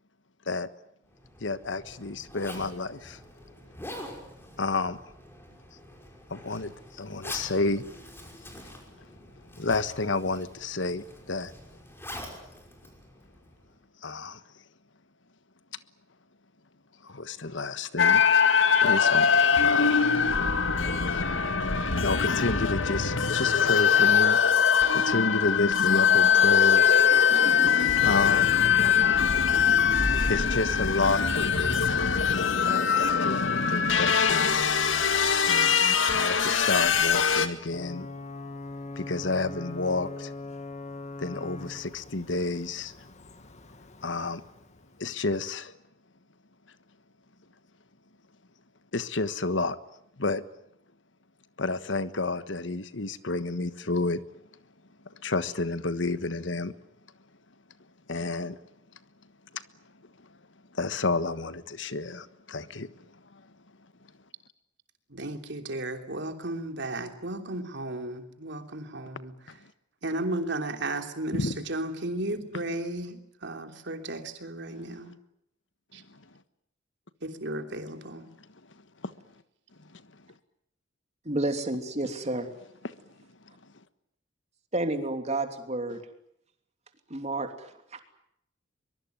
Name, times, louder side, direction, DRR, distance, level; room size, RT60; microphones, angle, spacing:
Zipper (clothing), 1.1-13.8, left 1 dB, 15° left, 5.8 m, -45 dB
voice 1, 1.4-3.2 4.6-5.0 6.3-7.8 8.6-8.7 9.5-11.5 14.0-14.4 17.0-18.2 18.8-19.9 22.0-24.4 24.9-27.0 28.0-28.5 30.3-31.2 32.6-34.5 35.4-35.8 36.1-38.1 38.9-40.3 41.2-42.9 44.0-44.4 45.0-45.8 48.9-49.8 50.2-50.4 51.6-54.2 55.0-56.7 58.1-58.6 59.5-59.6 60.2-60.3 60.7-63.0 63.3-63.4 69.5-69.6 71.3-71.6 76.1-76.2 79.0-79.1 79.9-80.0 82.8-82.9, left 3 dB, 70° left, 13 dB, 1.4 m, -30 dB
sound 1, 18.0-37.5, left 7 dB, 90° left, 2.0 m, -22 dB
Ocean / Boat Water vehicle / Alarm, 37.7-45.2, left 2 dB, 40° left, 2.0 m, -42 dB
voice 2, 65.1-69.4 70.0-75.1 75.9-76.0 77.2-78.2, right 1 dB, 65° right, 6 dB, 3.1 m, -34 dB
voice 3, 81.2-82.5 84.7-86.0 87.1-88.0, right 2 dB, 35° right, 7 dB, 3.1 m, -30 dB
23.5 x 22.5 x 9.3 m, 0.75 s
head